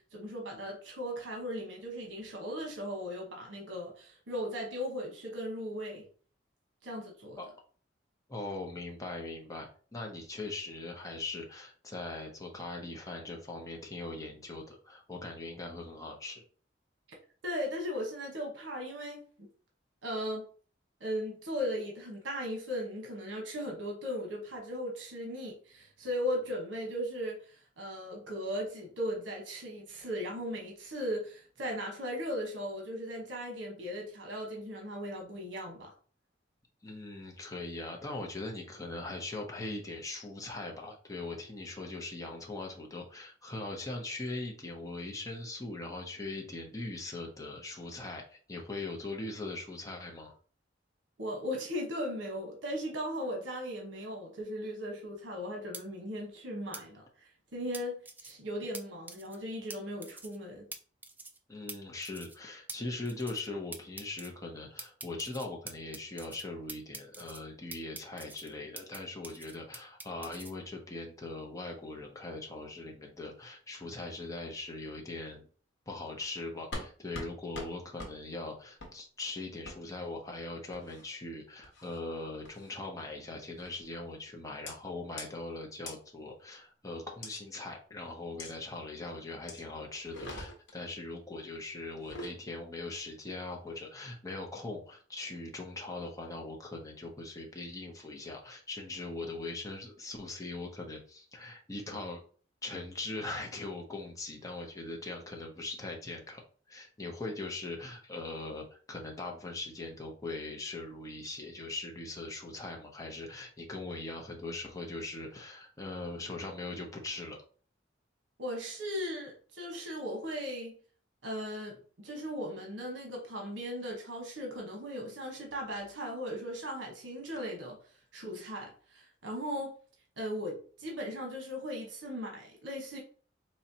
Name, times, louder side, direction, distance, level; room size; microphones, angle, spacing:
voice 1, 0.1-6.0 6.8-7.4 17.4-19.5 20.0-20.4 21.0-35.9 51.2-57.0 57.5-60.6 118.4-120.7 121.2-121.8 122.0-127.8 128.1-129.7 130.2-133.0, equal, 80° right, 1.1 m, -37 dB
voice 2, 8.3-16.4 36.8-50.3 61.5-75.5 75.9-102.2 102.6-106.4 106.7-117.4, left 2 dB, 20° left, 0.7 m, -41 dB
sound 1, 55.7-55.8 56.7-56.8 57.7-58.3 58.7-58.8 59.1-59.4 59.7-59.8 60.0-60.4 60.7-60.8 61.0-61.4 61.7-61.8 62.0-62.4 62.7-62.8 63.1-63.5 63.7-64.3 64.8-66.4 66.7-67.4 67.7-69.0 69.2-70.5, right 3 dB, 10° right, 0.3 m, -44 dB
sound 2, 76.7-76.9 77.1-77.3 77.5-77.7 78.0-78.1 78.8-78.9 79.7-79.8 80.7-81.1 81.6-82.0 82.5-82.8 83.6-83.8 84.7-84.8 85.2-85.3 85.9-86.0 87.2-87.4 88.4-88.5 89.5-89.6 90.0-90.8 91.9-92.4, left 1 dB, 70° left, 1.1 m, -42 dB
4.2 x 3.1 x 2.7 m
head